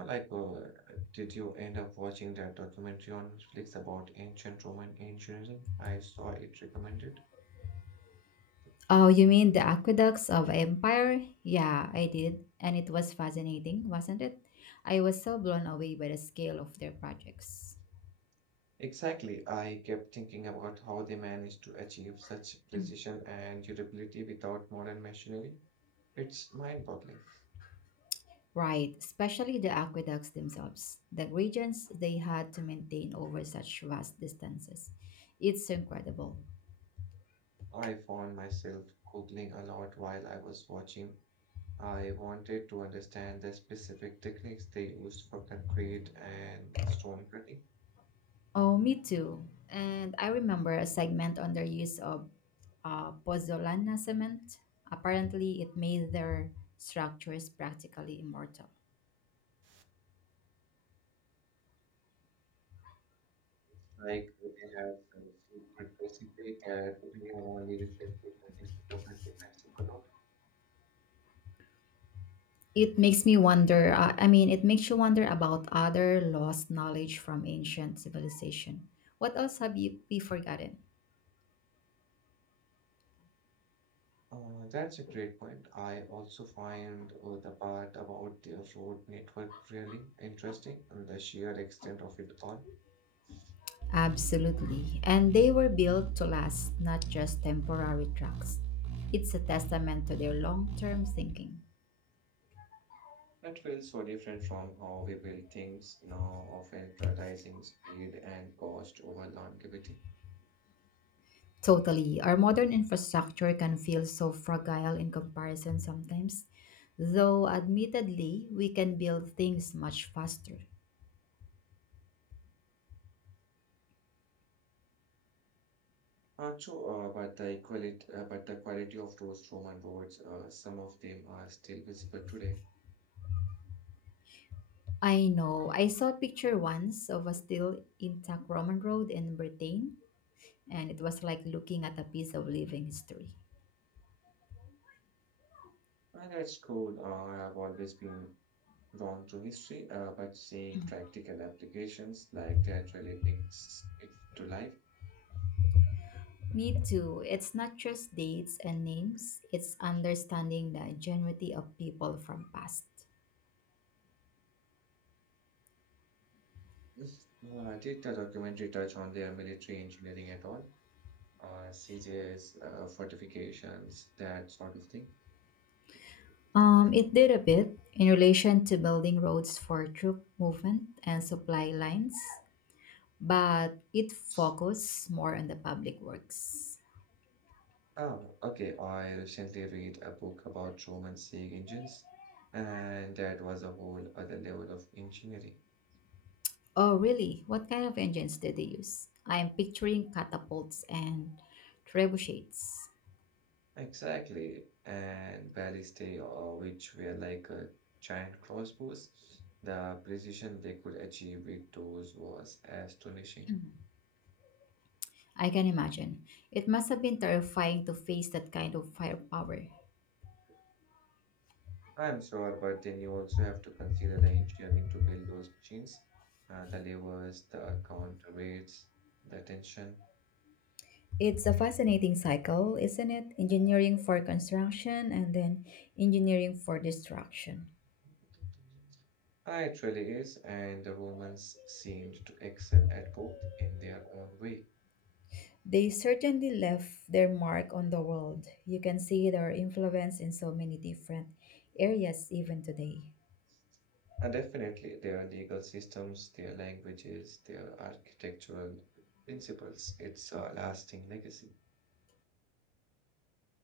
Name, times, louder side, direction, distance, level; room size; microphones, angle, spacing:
voice 1, 0.0-7.2 18.8-25.6 26.2-27.4 37.7-41.1 41.8-47.6 59.6-59.8 64.0-69.5 69.8-70.0 84.3-92.6 93.3-93.4 103.4-110.0 126.4-132.6 146.1-148.3 148.9-154.1 154.3-154.7 167.0-170.7 171.4-175.1 184.3-184.5 188.0-192.0 192.5-195.6 203.8-207.7 208.0-213.5 222.0-226.0 226.5-228.8 229.2-230.0 238.0-239.0 239.5-244.6 254.2-258.8 259.3-261.5, right 5 dB, 35° right, 2.3 m, -43 dB
voice 2, 8.9-14.3 14.6-17.2 22.7-22.9 28.5-28.9 29.2-34.8 35.4-36.4 46.7-47.0 48.5-52.2 52.8-54.4 55.0-56.5 56.8-58.5 72.7-78.8 79.2-80.8 93.3-93.4 93.6-98.3 99.1-101.6 103.0-103.2 107.8-107.9 111.6-116.3 116.7-120.6 133.3-133.4 134.3-134.4 135.0-139.9 140.7-143.3 145.6-145.7 150.7-150.9 155.6-159.2 159.8-162.7 175.9-176.2 176.5-177.7 177.9-182.4 182.8-186.6 192.2-192.3 196.8-198.9 199.3-200.3 200.5-201.3 201.5-202.4 213.5-213.7 215.4-216.2 216.5-219.7 231.2-237.6 241.9-242.1 245.3-251.2 251.7-253.1 254.1-254.2, left 8 dB, 25° left, 1.1 m, -31 dB
sound 1, 93.8-101.3, right 11 dB, 20° right, 4.2 m, -36 dB
14.5 x 6.0 x 2.2 m
supercardioid pair, 135°, 33 cm